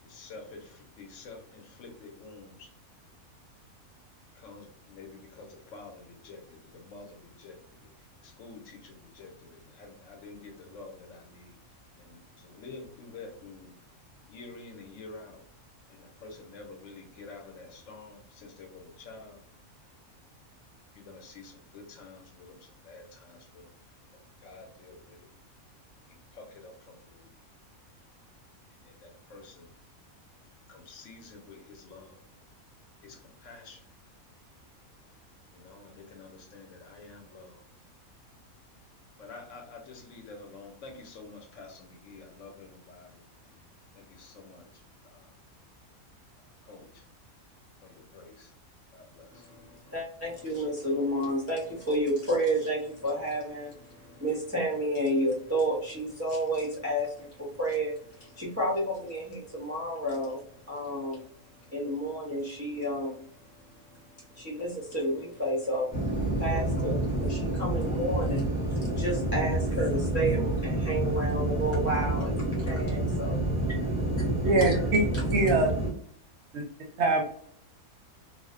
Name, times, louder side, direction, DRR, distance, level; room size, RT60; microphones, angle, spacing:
voice 1, 0.0-2.7 4.3-11.6 12.0-13.8 14.2-15.4 15.9-19.5 20.9-23.7 24.1-25.3 26.1-27.3 28.8-29.7 30.7-32.2 33.0-33.9 35.5-37.6 39.2-43.5 43.9-45.4 46.6-47.0 47.8-48.5 48.9-49.5, left 3 dB, 70° left, 2 dB, 0.9 m, -49 dB
voice 2, 49.3-60.4 60.7-61.2 61.7-63.2 64.3-73.4 74.0-74.7, right 1 dB, 25° right, -6 dB, 0.3 m, -31 dB
sound 1, 65.9-75.9, right 1 dB, 10° left, 0.9 m, -28 dB
voice 3, 74.4-75.0 75.3-75.7 76.5-76.6 77.0-77.2, right 2 dB, 65° right, 1 dB, 0.8 m, -23 dB
2.5 x 2.1 x 2.4 m, 0.62 s
omnidirectional pair, 1.5 m